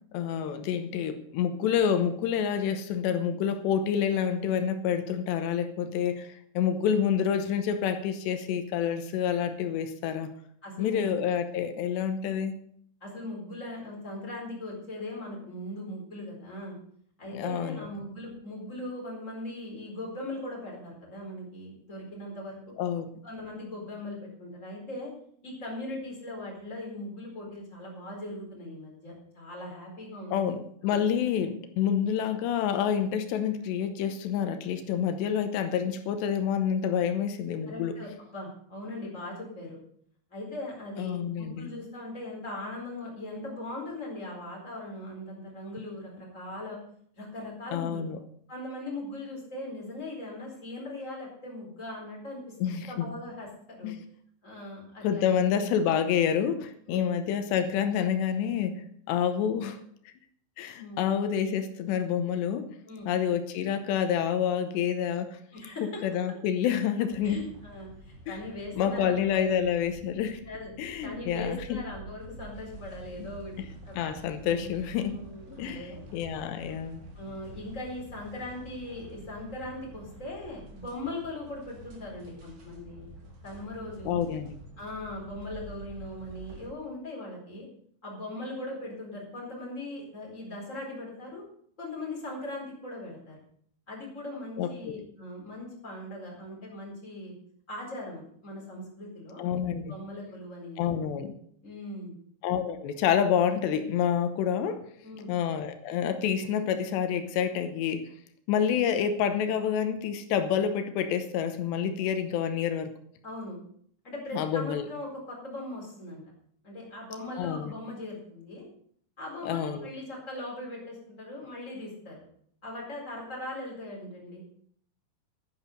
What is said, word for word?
ఆహ్, అదేంటి ముగ్గులు, ముగ్గులు ఎలా జేస్తుంటారు? ముగ్గుల పోటీలు ఇలాంటివన్నా పెడుతుంటారా? లేకపోతే ముగ్గులు ముందు రోజు నుంచే ప్రాక్టీస్ చేసి కలర్స్ అలాంటివి వేస్తారా? అసలు మీరు ముగ్గు ఆహ్, అంటే ఎలా ఉంటది? అసలు ముగ్గుల ఆహ్, సంక్రాంతికి వచ్చేదే మనకు ముందు ముగ్గులు గదా! అయితే ఆ అవును. ముగ్గులు ముగ్గులు కొంతమంది ఈ గొబ్బెమ్మలు కూడా పెడతారు కదా! మనకి దొరికినంత వరకు. అవును. కొంతమంది గొబ్బెమ్మలు పెట్టుకుంటారు. అయితే ఈ కమ్యూనిటీస్‌లో వాటిల్లో ఈ ముగ్గులు పోటీలు చాలా బా జరుగుతున్నాయి ఈ మధ్య. చాలా హ్యాపీగా ఉంది అవును. చూడటం. మళ్ళీ ముందులాగా ఆ ఇంట్రెస్ట్ అనేది క్రియేట్ చేస్తున్నారు. అట్‌లీస్ట్ మధ్యలో అయితే అంతరించిపోతదేమో అన్నంత భయమేసింది ముగ్గులు. కరెక్ట్. అబ్బా! అవునండి. బా చెప్పారు. అయితే అది అవునండి. ముగ్గులు చూస్తా ఉంటే ఎంత ఆనందంగా ఎంత బావుంటుందండి ఆ వాతావరణం. అంతంత రంగులు, రకరకాల రకరకాల ముగ్గులు. అవును. కొంతమంది ముగ్గులు చూస్తే నిజంగా ఇదేమన్నా సీనరీయా? లేకపోతే ముగ్గా? అన్నట్టు అనిపిస్తుంది. అంత బాగా వేస్తారు. ఆ! అట్లా కొంతమందసలు బాగెయ్యరు. ఈ హ్మ్. మధ్య సంక్రాంతి అనగానే ఆవు, హ్మ్. ఆవుదేసేస్తున్నారు బొమ్మలు. హ్మ్. అది వచ్చిరా కాదా? ఆవా? గేదా? కుక్కనా? పిల్లా? అర్థం ఆ! కానీ మా కాలనీలో వేస్తున్నారంటారు. అయితే అలా వేశారు. కాదు. కానీ యాహ్! వేస్తున్నారు. అంతవరకు సంతోషపడాలి ఏదో ఒకటి ఆ! కదా! సంతోషమే. హ్మ్. అదే. యాహ్! యాహ్! ఆహ్, ఇంకా ఈ సంక్రాంతి ఈ సంక్రాంతికొస్తే బొమ్మల కొలువు కూడా పెడుతుంటారండి కొంతమంది. కనుమ రోజు అవునండి. ఆ! బొమ్మల గౌరి నోమని ఏవో ఉంటాయి వాళ్ళకి. ఆ బొమ్మలు కూడా పెడుతుంటారు. కొంతమంది ద ఈ దసరాకి పెడతారు. కొంతమంది సంక్రాంతికి కూడా పెడతారు. అది కూడా మంచి ఓకే. ఆహ్, మంచి పండగ. అంటే మంచి ఆచారం అది. మన సంస్కృతిలో అవునండి. బొమ్మల కొలువనేది. అవునవును. హ్మ్. అవునండి. చాలా బావుంటది. మాకు కూడా హ్మ్. ఆహ్, ఆహ్, తీసిన ప్రతిసారి ఎక్సైట్ అయ్యి, మళ్ళీ ఏ పండగ అవ్వగానే తీసి డబ్బాలో పెట్టి పెట్టేస్తారు. అసలు మళ్ళీ తీయరింక ఒక ఇయర్ వరకు అవును. అంటే ఆ ప్రతి బొమ్మల్ని. సంవత్సరం ఒక కొత్త బొమ్మొస్తుందంట. అంటే ఆ బొమ్మల్లో ఒక అవును. బొమ్మ చేరుతుంది. ఆ బొమ్మల్ని అవును. మళ్ళీ చక్కగా లోపల పెట్టేసుకుంటారు. మళ్ళీ తీస్తారు. అవట తరతరాలు ఎళ్తాయంటండి.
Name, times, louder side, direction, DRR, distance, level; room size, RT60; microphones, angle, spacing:
voice 1, 0.1-10.3 10.8-12.6 17.3-17.9 22.8-23.1 30.3-37.9 41.0-41.7 47.7-48.2 52.6-53.1 53.8-54.0 55.0-58.8 59.1-59.8 60.6-62.7 63.1-65.4 66.0-67.4 68.3-68.4 68.8-70.4 70.8-71.8 73.2-73.3 74.0-75.2 75.5-77.0 84.1-84.6 94.6-95.0 99.4-99.9 100.8-101.3 102.4-104.8 105.3-108.0 108.5-112.9 114.3-114.9 117.4-117.7 119.5-119.9, left 8 dB, 75° left, 9 dB, 2.8 m, -28 dB
voice 2, 10.6-11.1 13.0-16.7 17.2-22.8 23.2-25.1 25.4-30.5 30.8-31.0 37.7-39.8 40.3-46.8 47.1-48.1 48.5-53.9 54.4-55.3 56.9-57.0 60.8-61.1 62.9-63.1 65.5-65.9 66.6-66.8 67.2-69.4 70.5-70.7 71.0-74.1 74.4-74.7 75.0-76.0 77.1-83.1 83.4-84.3 84.8-87.7 88.0-91.4 91.8-93.4 93.9-97.3 97.7-99.4 99.9-100.8 101.6-102.2 105.0-105.3 113.2-113.6 114.0-116.2 116.6-118.6 119.2-122.2 122.6-124.6, left 1 dB, 15° left, -2 dB, 4.1 m, -40 dB
sound 1, 67.1-86.7, right 2 dB, 60° right, 4.9 m, -48 dB
11.0 x 10.0 x 6.6 m, 0.63 s
omnidirectional pair, 5.7 m